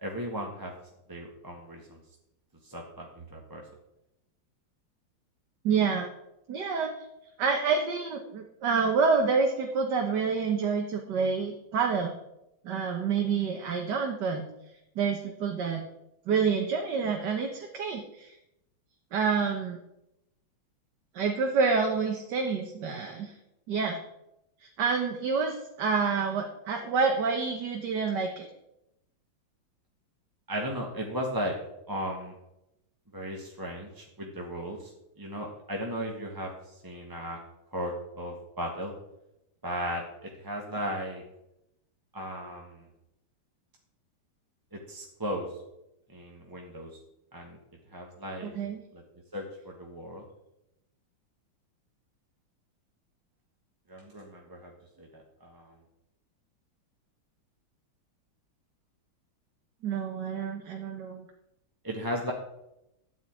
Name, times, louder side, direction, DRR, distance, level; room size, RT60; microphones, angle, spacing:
voice 1, 0.0-0.7 1.1-2.0 2.6-3.6 30.5-31.5 31.9-32.3 33.1-37.4 37.7-38.9 39.6-41.2 42.1-42.9 44.7-45.5 46.1-46.9 47.3-47.6 47.9-48.5 48.9-49.0 49.3-50.2 53.9-54.7 55.0-55.8 61.8-62.3, equal, 15° right, 0 dB, 1.1 m, -36 dB
voice 2, 5.6-6.1 6.5-6.9 7.4-12.1 12.6-14.4 15.0-15.8 16.3-18.3 19.1-19.8 21.1-23.3 23.7-24.0 24.8-28.5 48.4-48.8 59.8-61.2, right 5 dB, 60° right, 2 dB, 1.7 m, -28 dB
12.5 x 4.9 x 8.7 m, 0.87 s
omnidirectional pair, 2.2 m